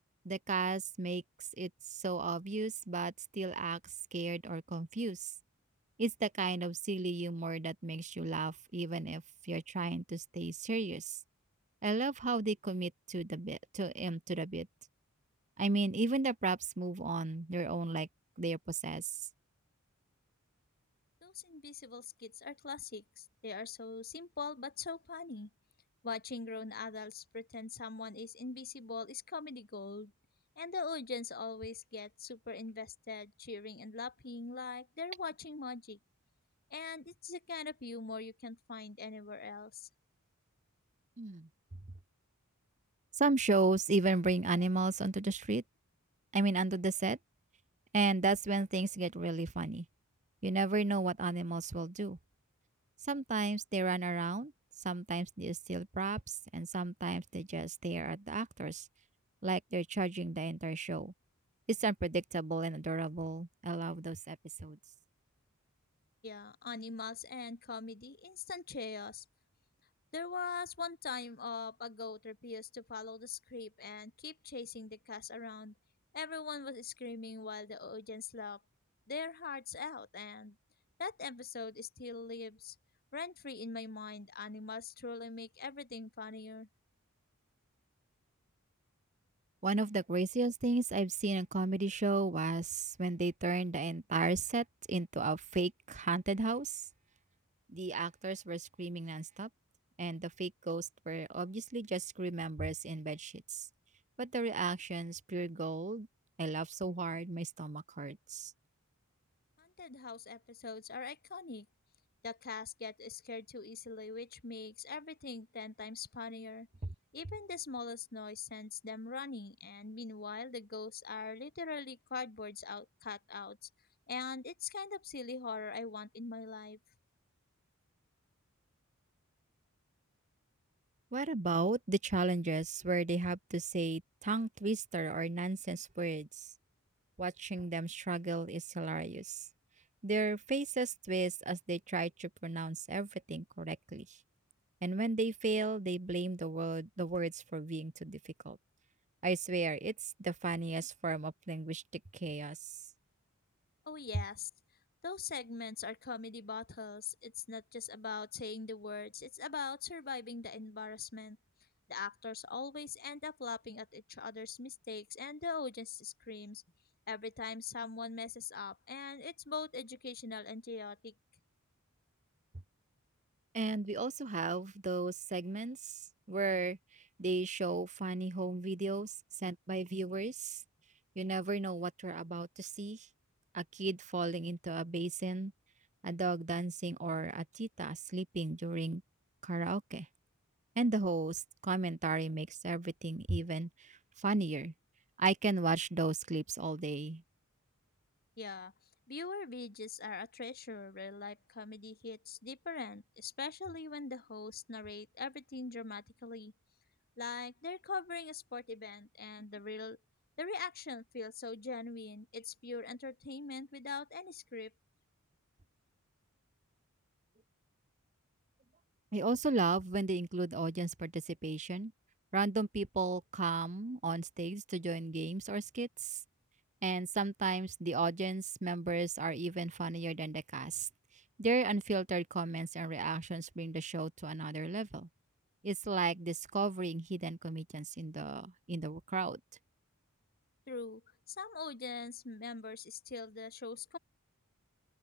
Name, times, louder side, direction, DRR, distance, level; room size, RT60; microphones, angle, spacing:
voice 1, 0.2-1.2 1.6-3.8 4.1-5.3 6.0-11.2 11.8-14.7 15.6-18.1 18.4-19.0 41.2-41.5 43.2-45.6 46.3-47.2 47.9-49.8 50.4-52.2 53.1-54.5 54.8-58.9 59.4-61.1 61.7-64.8 89.6-96.7 97.7-99.5 100.0-103.7 104.2-106.1 106.4-108.5 131.1-136.5 137.2-139.4 140.0-144.1 144.8-148.2 148.4-148.6 149.2-149.9 150.2-151.8 152.1-152.6 173.5-175.9 176.3-176.8 177.2-179.1 179.4-180.6 181.2-183.1 183.5-185.5 186.0-189.0 189.4-190.1 190.8-193.7 194.2-194.7 195.2-197.2 219.1-221.9 222.3-226.2 226.8-230.9 231.4-235.1 235.6-239.4, right 3 dB, 35° right, 1.0 m, -34 dB
voice 2, 21.2-25.5 26.0-30.1 30.6-36.0 36.7-39.9 66.2-69.2 70.1-75.7 76.1-78.6 79.1-80.6 81.0-82.7 83.1-86.7 109.6-111.7 112.2-116.7 117.1-123.6 124.1-126.8 153.9-154.5 155.0-161.4 161.9-166.6 167.1-171.1 198.4-198.7 199.1-206.5 207.2-210.0 210.4-214.7 240.7-241.0 241.3-244.0, left 4 dB, 45° left, 1.7 m, -42 dB
open air
head